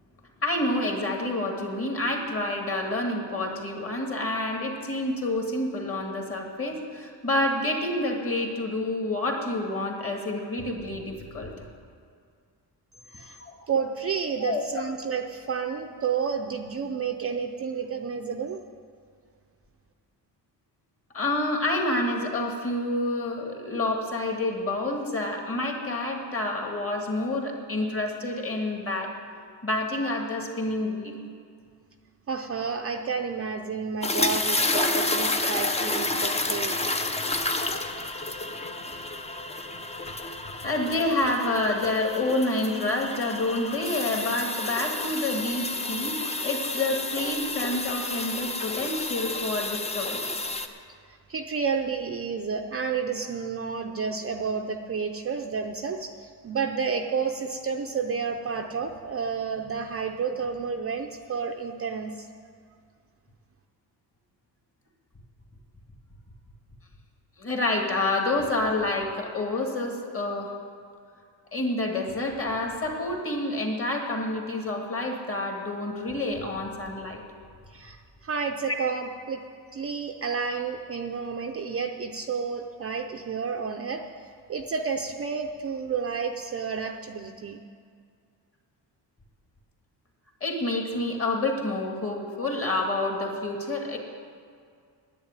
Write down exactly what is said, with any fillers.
I know exactly what you mean. I tried uh, learning pottery once and it seemed so simple on the surface, but getting the clay to do what you want is incredibly difficult. Pottery, that sounds like fun. Though, did you make anything recognizable? Uh, I manage a few lopsided bowls. Uh, my cat uh, was more interested in bat- batting at the spinning wheel. Haha, I can imagine my dog is probably slightly frustrated. Uh, they have uh, their own interest, uh, don't they? Uh, but back to the deep sea, it's the same sense of endless potential for discovery. It really is, and it is not just about the creatures themselves, but the ecosystems they are part of. Uh, the hydrothermal vents, for instance. Right, uh, those are like oases uh, in the desert, uh, supporting entire communities of life that don't rely on sunlight. Hi, it's a completely aligned environment, yet it's so right here on Earth. It's a testament to life's uh, adaptability. It makes me a bit more hopeful about the future.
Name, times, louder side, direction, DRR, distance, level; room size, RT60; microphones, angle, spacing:
voice 1, 0.4-11.5 13.4-13.5 14.4-14.6 21.1-29.1 29.6-31.2 40.6-46.2 46.4-50.2 67.4-70.5 71.5-77.2 78.7-78.8 90.4-94.0, left 2 dB, 30° left, 1 dB, 1.9 m, -28 dB
voice 2, 13.1-13.4 13.7-18.6 32.3-36.8 51.3-62.3 77.7-79.4 79.7-84.0 84.5-87.6, right 5 dB, 35° right, 4 dB, 0.5 m, -30 dB
sound 1, 34.0-50.7, left 2 dB, 15° left, 0.5 m, -30 dB
10.5 x 8.0 x 9.6 m, 2.2 s
wide cardioid pair, 165°, 43 cm